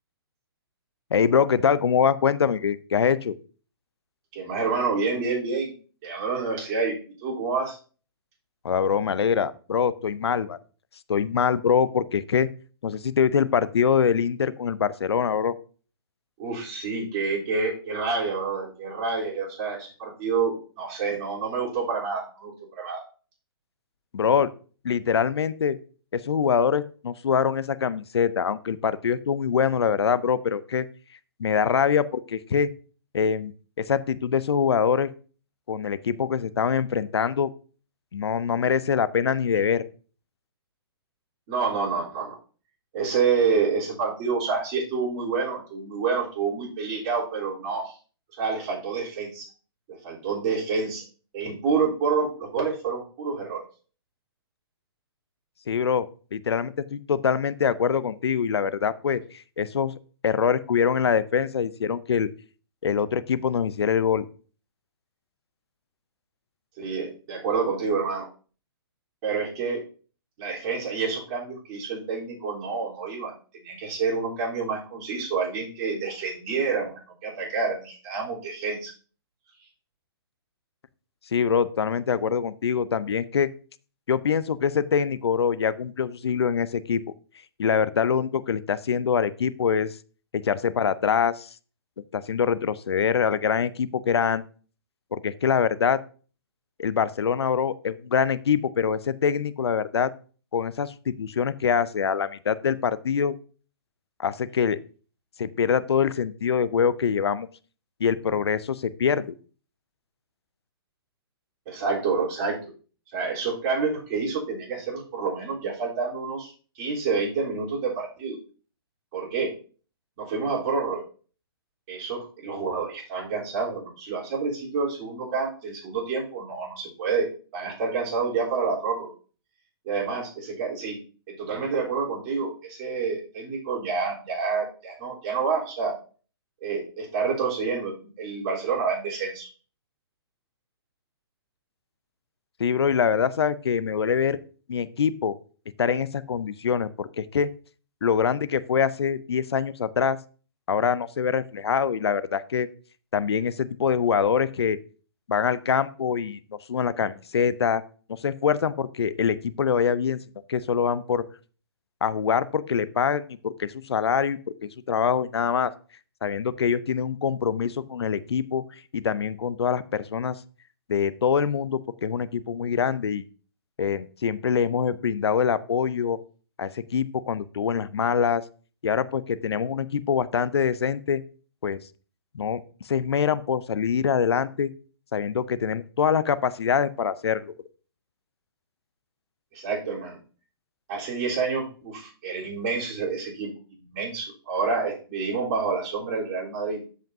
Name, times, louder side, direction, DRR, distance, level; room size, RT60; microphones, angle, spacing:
voice 1, 1.1-3.4 8.6-10.6 11.1-12.5 12.8-15.5 24.1-24.5 24.8-25.8 26.1-30.9 31.4-32.7 33.1-33.5 33.8-35.1 35.7-37.5 38.1-39.8 55.7-56.1 56.3-59.9 60.2-62.3 62.8-64.2 81.3-83.5 84.1-87.0 87.6-90.0 90.3-91.5 92.1-94.4 95.1-96.0 96.8-100.1 100.5-103.3 104.2-104.8 105.4-107.5 108.0-109.3 142.6-144.4 144.7-145.4 145.8-147.5 148.0-150.2 150.7-152.7 153.1-154.8 155.3-156.4 156.7-157.8 158.1-160.2 160.5-161.2 162.0-165.7 166.2-168.6 168.9-170.3 170.9-173.2 173.8-176.2 176.6-178.4 178.8-181.2 181.6-181.8 182.3-182.6 182.8-184.7 185.1-187.5, left 7 dB, 80° left, 15 dB, 0.5 m, -24 dB
voice 2, 4.3-5.7 6.0-7.8 16.4-23.0 41.5-42.3 42.9-48.0 48.3-49.5 49.9-51.0 51.3-53.6 66.8-68.3 69.2-69.8 70.4-73.3 73.6-78.9 111.7-112.7 113.1-118.4 119.1-119.5 120.2-121.0 121.9-127.3 127.5-129.1 129.9-131.0 131.3-135.9 136.6-139.5 189.5-190.2 190.9-196.8, right 5 dB, 40° right, -4 dB, 3.4 m, -28 dB
13.0 x 5.1 x 2.6 m, 0.39 s
hypercardioid pair, 130°, 13 cm